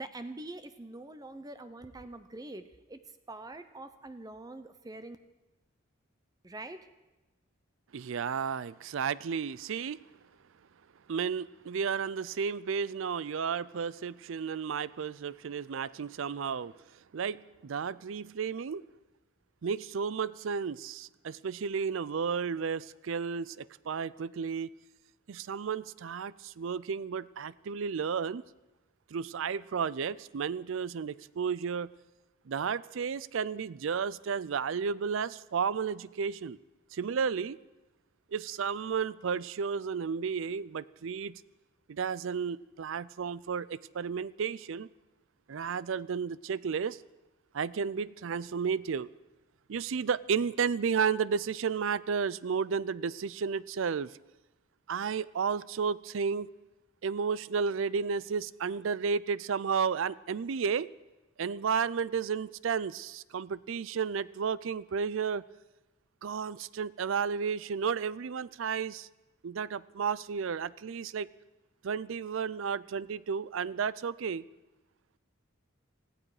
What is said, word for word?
The M B A is no longer a one time upgrade, it's part of a long fairing, right? Yeah, exactly. See, I mean, we are on the same page now. Your perception and my perception is matching somehow. Like that reframing makes so much sense, especially in a world where skills expire quickly. If someone starts working but actively learns through side projects, mentors, and exposure, that phase can be just as valuable as formal education. Similarly, if someone pursues an M B A but treats it as a platform for experimentation rather than the checklist, I can be transformative. You see, the intent behind the decision matters more than the decision itself. I also think emotional readiness is underrated somehow. An M B A environment is intense, competition, networking, pressure, constant evaluation. Not everyone thrives in that atmosphere, at least like twenty-one or twenty-two, and that's okay.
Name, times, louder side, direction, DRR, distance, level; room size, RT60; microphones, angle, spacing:
voice 1, 0.0-2.6 2.9-3.0 3.3-5.2 6.4-6.8, right 2 dB, 20° right, 10 dB, 0.6 m, -44 dB
voice 2, 7.9-10.0 11.1-16.7 17.1-18.8 19.6-24.7 25.3-28.4 29.1-31.9 32.5-36.6 36.9-37.6 38.3-41.4 41.9-44.9 45.5-47.0 47.5-49.1 49.7-54.1 54.9-56.5 57.0-60.9 61.4-65.4 66.2-69.1 69.4-71.3 71.8-74.4, right 6 dB, 65° right, 20 dB, 0.4 m, -32 dB
19.5 x 15.0 x 4.9 m, 1.1 s
head